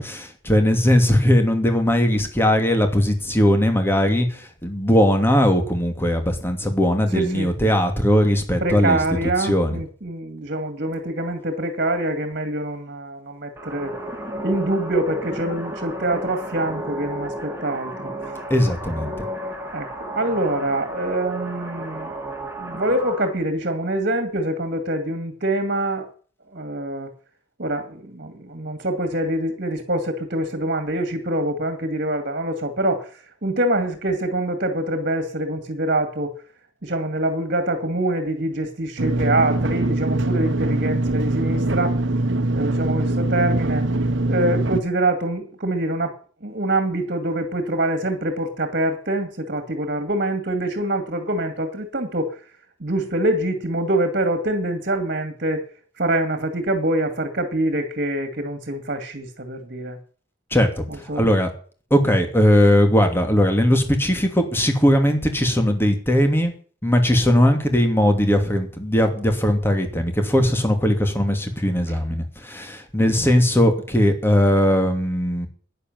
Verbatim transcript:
Cioè nel senso che non devo mai rischiare la posizione magari buona o comunque abbastanza buona sì, del sì. mio teatro rispetto precaria, alle istituzioni. Diciamo geometricamente precaria, che è meglio non, non mettere in dubbio, perché c'è, c'è il teatro a fianco che non aspetta altro. Esattamente. Ecco, allora, ehm, volevo capire, diciamo, un esempio secondo te di un tema... Eh, ora, non so poi se hai le risposte a tutte queste domande, io ci provo, puoi anche dire guarda, non lo so, però un tema che secondo te potrebbe essere considerato, diciamo, nella vulgata comune di chi gestisce i teatri, diciamo pure di intelligenza di sinistra, eh, usiamo questo termine, eh, considerato, come dire, una, un ambito dove puoi trovare sempre porte aperte se tratti quell'argomento, invece un altro argomento altrettanto giusto e legittimo dove però tendenzialmente farai una fatica boia a far capire che, che non sei un fascista, per dire. Certo, so. allora, ok, eh, guarda, allora, nello specifico sicuramente ci sono dei temi, ma ci sono anche dei modi di, affront- di, a- di affrontare i temi, che forse sono quelli che sono messi più in esame. Nel senso che, ehm,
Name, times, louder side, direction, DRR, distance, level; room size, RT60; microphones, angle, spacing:
voice 1, 0.0-9.8 18.5-19.1 60.5-60.8 61.2-61.5 61.9-66.5 66.8-75.5, equal, 15° left, 5 dB, 2.7 m, -19 dB
voice 2, 7.1-7.8 8.6-13.9 14.4-18.4 19.7-22.2 22.5-26.1 26.5-27.1 27.6-36.3 36.8-42.0 42.5-43.9 44.3-46.1 46.4-52.4 52.8-55.7 56.0-60.0 60.9-61.3, right 1 dB, 55° right, 7 dB, 2.3 m, -25 dB
sound 1, 13.6-23.3, right 1 dB, 15° right, 3.0 m, -32 dB
sound 2, 39.0-44.8, right 2 dB, 75° right, 1.0 m, -22 dB
11.0 x 10.5 x 7.4 m, 0.43 s
head